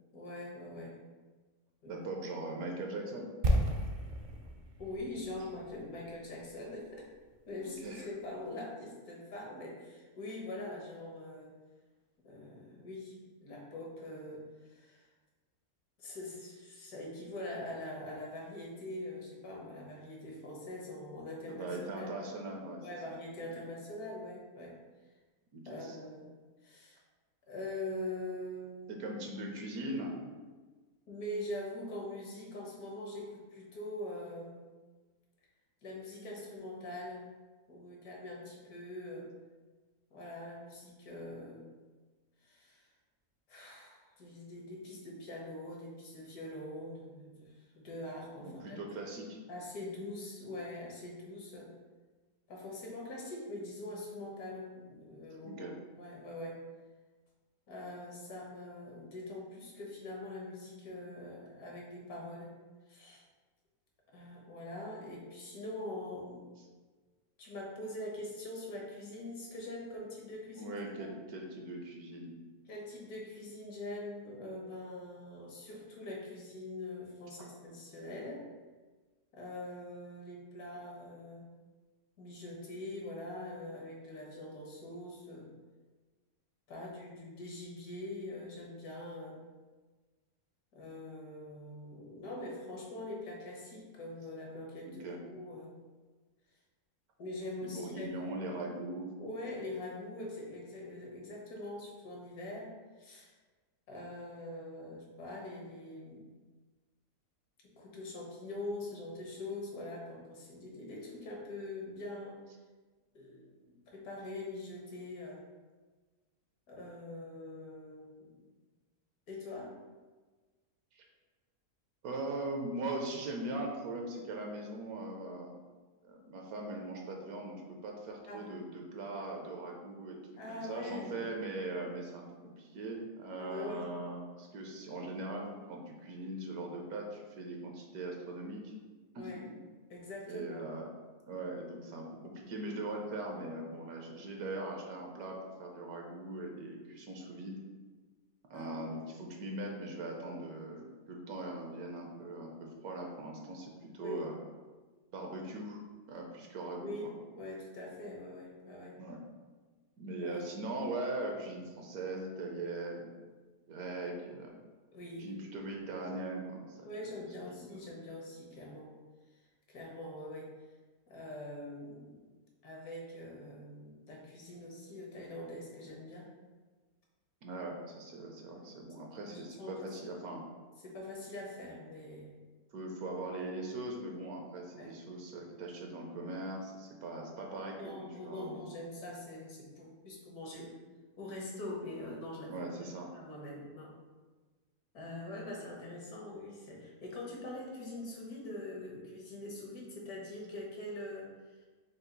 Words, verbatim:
Ouais, ouais, ouais. De pop, genre euh, Michael Jackson. Oui, genre Michael Michael Jackson, même si c'est pas mon artiste phare, mais oui, voilà, genre, euh, euh, oui, la pop, euh, c'est- c'est- ça équivaut à la, à la, à la variété, euh, je sais pas, moi, la variété française en, en La variété international. internationale, ouais, c'est Ouais, ça. variété internationale, ouais, ouais. Ok. Euh, Et comme type de euh, cuisine, mais j'avoue qu'en musique, en ce moment, j'écoute plutôt euh, de la musique instrumentale pour me calmer un petit peu. euh, voilà, la musique, euh, des, des- des pistes de piano, des pistes de violon, de, de, de harpe, ou enfin de la plutôt musique classique. assez douce, ouais, assez douce. Pas forcément classique, mais disons instrumentale, euh, au Ok. moins. Ouais, ouais, ouais. Euh, ça me détend plus que finalement la musique euh, avec des paroles. Euh, voilà. Et puis sinon, en- tu m'as posé la question sur la cuisine, ce que j'aime comme type de cuisine, c'est Ouais, ça? quel, quel type de cuisine? Quel type de cuisine j'aime? Euh, ben, surtout la cuisine française traditionnelle. Euh, les plats euh, mijotés, voilà, euh, avec de la viande en sauce, euh, pas du, du des gibiers. Euh, j'aime bien. euh, euh, non, mais franchement, les plats classiques comme euh, la blanquette de Ok. veau. euh, mais j'aime Les aussi la. bourguignons, les ragoûts. Ouais, les ragoûts, exa- exa- exactement, surtout en hiver. Euh, je sais pas, les, les couteaux champignons, ce genre de choses, voilà, quand, quand c'est des, des- des trucs un peu bien euh, préparés, mijotés. euh. Euh, Et toi? Euh, moi aussi, j'aime bien. Le problème, c'est qu'à la maison, euh, ma femme, elle mange pas de viande, donc je peux pas te faire trop Ah, de, de plats, de ragoûts et de trucs comme ah ça. J'en ouais, fais, mais, euh, mais c'est un peu compliqué. ah bah oui, Euh, parce que c'est- en général, quand tu cuisines ce genre de plat, tu fais des quantités astronomiques. ouais, Et, exactement. euh, ouais, et donc c'est un peu compliqué, mais je devrais le faire. Mais euh, bon, là, j'ai j'ai d'ailleurs acheté un plat pour faire du ragoût et des cuissons sous vide. Ah, Euh, donc il faut que je m'y mette, mais je vais attendre de- que le temps euh, vienne un peu, un peu froid là. Pour l'instant, c'est plutôt euh, oui, barbecue euh, plus que ragoût, quoi. oui, ouais, tout à fait, ouais, ouais, ouais, ouais. Ouais. Mais euh, Euh, sinon, ouais, euh, cuisine française, italienne, grecque, euh, cuisine oui, plutôt méditerranéenne, quoi. Ça, ouais, j'aime ça bien j'aime aussi, bien. j'aime bien aussi, clairement, clairement, ouais, ouais. Euh, Avec euh, la cuisine aussi euh, thaïlandaise que j'aime bien. Ah ouais, ça c'est ouais, c'est vrai que c'est bon. Après, Mais je c'est c'est pas sens que facile. c'est Enfin, c'est pas facile à faire, mais faut, faut avoir les, les sauces, mais bon, après, c'est des ouais. sauces euh, que t'achètes dans le commerce. C'est pas, c'est pas pareil que quand Non, tu non, vas non, non, en. j'aime ça, c'est c'est pour plus pour manger au resto, mais euh, non, je la fais Ouais, c'est pas, ça. pas moi-même, non. Euh, ouais, bah c'est intéressant, oui. C'est... Et quand tu parlais de cuisine sous vide, euh, cuisiner sous vide, c'est-à-dire que, quel, euh,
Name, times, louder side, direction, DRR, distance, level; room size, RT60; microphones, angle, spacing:
voice 1, 0.1-1.0 1.8-2.1 4.8-7.1 7.5-11.5 12.2-15.1 16.0-21.7 22.0-22.1 22.8-24.8 25.6-26.3 26.6-27.0 27.5-29.0 31.1-34.6 35.8-37.3 37.7-39.3 40.1-41.6 42.4-42.9 43.5-48.8 49.5-51.7 52.5-56.6 57.7-62.6 62.9-63.2 64.1-66.4 67.4-70.7 71.0-71.1 72.7-78.4 79.3-81.5 82.2-85.5 86.7-89.4 90.7-95.0 95.3-95.7 97.2-98.2 99.2-103.3 103.9-106.2 107.8-112.4 113.1-115.4 116.7-118.4 119.3-119.7 128.3-128.5 130.4-131.2 133.4-133.9 139.2-139.5 139.9-140.6 148.5-148.7 154.0-154.3 156.8-159.0 160.2-160.5 164.9-165.3 166.8-168.9 169.7-170.5 171.1-172.2 172.6-176.3 179.3-179.9 180.8-182.3 184.8-184.9 187.8-190.7 191.2-192.7 193.1-194.0 194.9-201.3, left 1 dB, 75° left, -2 dB, 1.5 m, -43 dB
voice 2, 1.9-3.3 7.6-8.0 21.4-23.1 25.5-26.0 28.9-30.2 48.4-49.4 55.4-55.7 70.6-72.3 77.4-77.5 94.8-95.2 97.6-99.1 120.9-121.0 122.0-125.6 126.0-130.2 130.5-132.2 132.6-138.7 139.5-139.6 140.3-140.9 141.3-147.6 148.5-154.4 155.1-155.8 156.1-157.1 159.0-159.2 160.0-163.1 163.7-164.5 165.2-167.2 177.4-180.4 182.7-188.7 192.5-193.1, right 2 dB, 75° right, 1 dB, 1.2 m, -40 dB
sound 1, 3.4-7.4 7.6-7.7, equal, 60° right, 0.6 m, -34 dB
5.4 x 2.4 x 3.9 m, 1.3 s
omnidirectional pair, 1.6 m